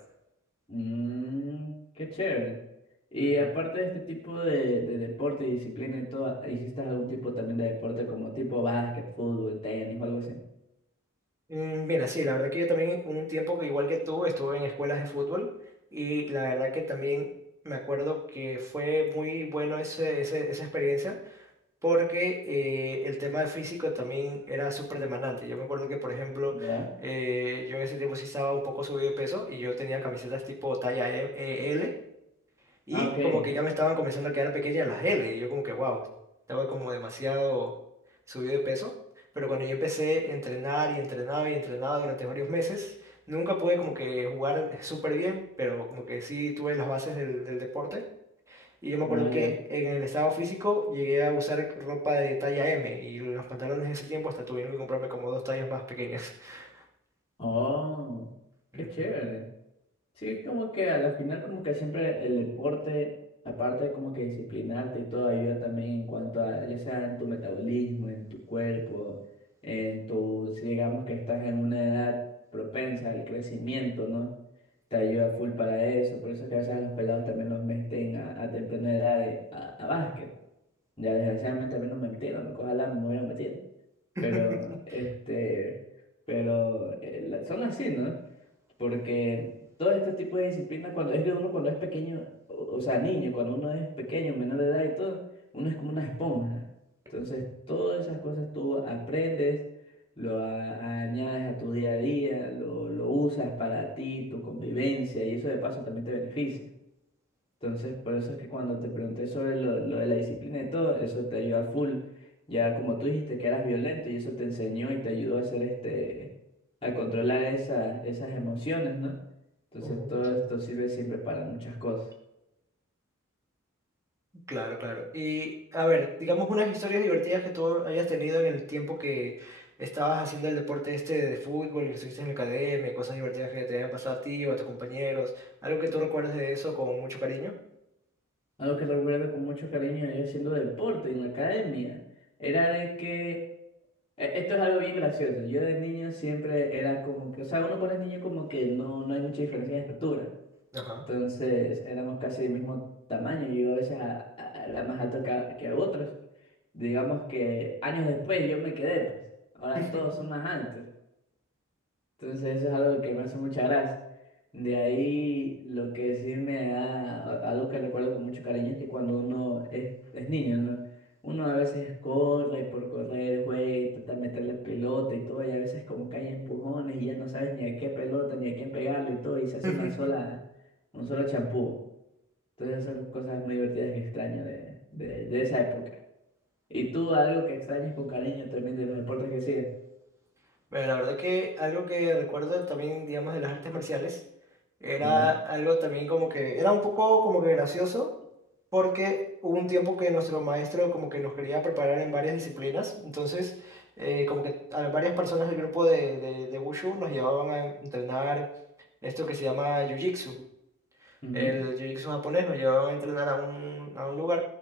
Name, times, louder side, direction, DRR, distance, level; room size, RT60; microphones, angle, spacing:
voice 1, 0.7-2.6 3.1-10.4 26.5-26.9 32.9-33.4 49.0-49.5 57.4-58.3 58.8-59.4 60.2-63.1 63.4-69.1 69.6-72.2 72.5-74.3 74.9-80.3 81.0-83.6 84.2-85.8 86.3-88.1 88.8-89.5 89.8-95.2 95.5-96.6 97.1-99.6 100.2-106.6 107.6-112.0 112.5-116.3 116.8-119.2 119.7-122.0 138.6-142.0 142.4-143.4 144.2-150.3 151.1-152.8 153.1-156.1 156.7-159.1 159.6-160.8 162.2-163.9 164.5-170.8 171.2-180.4 180.9-181.8 182.6-185.8 186.7-189.7 195.0-195.3 211.2-211.5, left 1 dB, 25° left, -5 dB, 3.9 m, -30 dB
voice 2, 11.5-15.5 15.9-17.3 17.6-21.4 21.8-31.9 32.9-36.1 36.5-37.7 38.3-38.9 39.4-48.0 48.5-56.8 84.2-84.3 119.8-120.2 124.5-137.5 150.7-151.0 159.7-160.2 179.6-180.1 190.7-194.2 194.8-198.1 198.7-208.4 209.0-210.3 211.3-214.4, equal, 15° right, 0 dB, 2.4 m, -29 dB
20.5 x 10.5 x 3.8 m, 0.86 s
head